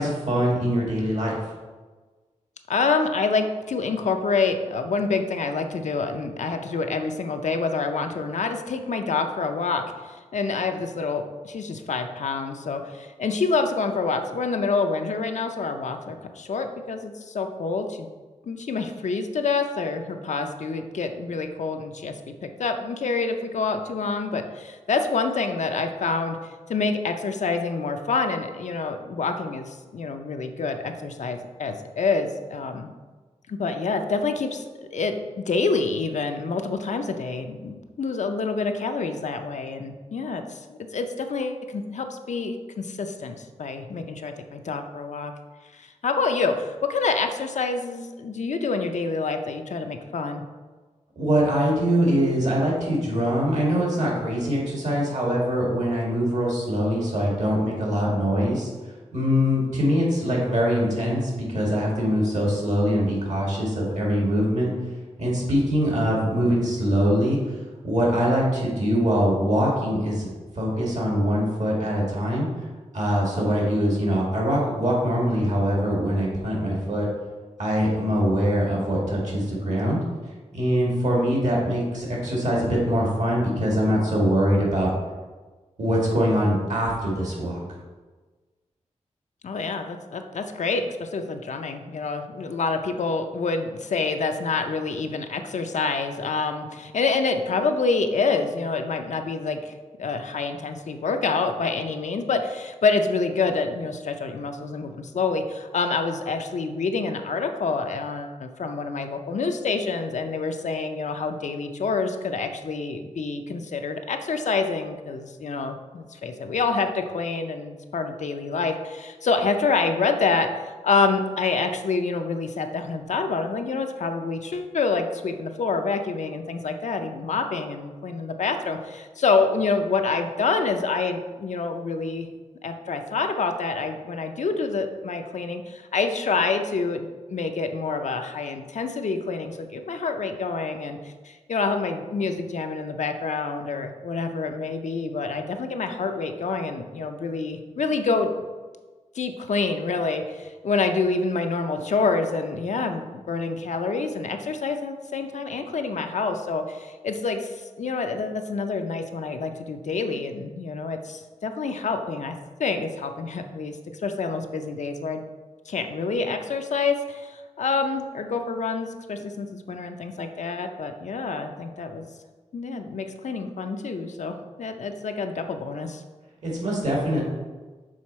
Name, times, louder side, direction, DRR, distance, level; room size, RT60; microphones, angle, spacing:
voice 1, 0.0-1.4 51.2-58.7 59.1-64.7 65.2-67.6 67.8-70.3 70.6-72.5 72.9-77.1 77.6-80.0 80.5-84.9 85.8-87.6 176.4-177.2, equal, 70° right, -3 dB, 1.9 m, -23 dB
voice 2, 2.7-18.1 18.4-22.1 22.4-26.4 26.7-32.9 33.5-45.3 45.7-50.4 89.4-132.3 132.6-148.3 149.1-163.8 164.0-165.2 165.7-172.0 172.5-176.0, left 4 dB, 70° left, 6 dB, 0.5 m, -27 dB
6.3 x 4.0 x 4.2 m, 1.3 s
wide cardioid pair, 115°, 13 cm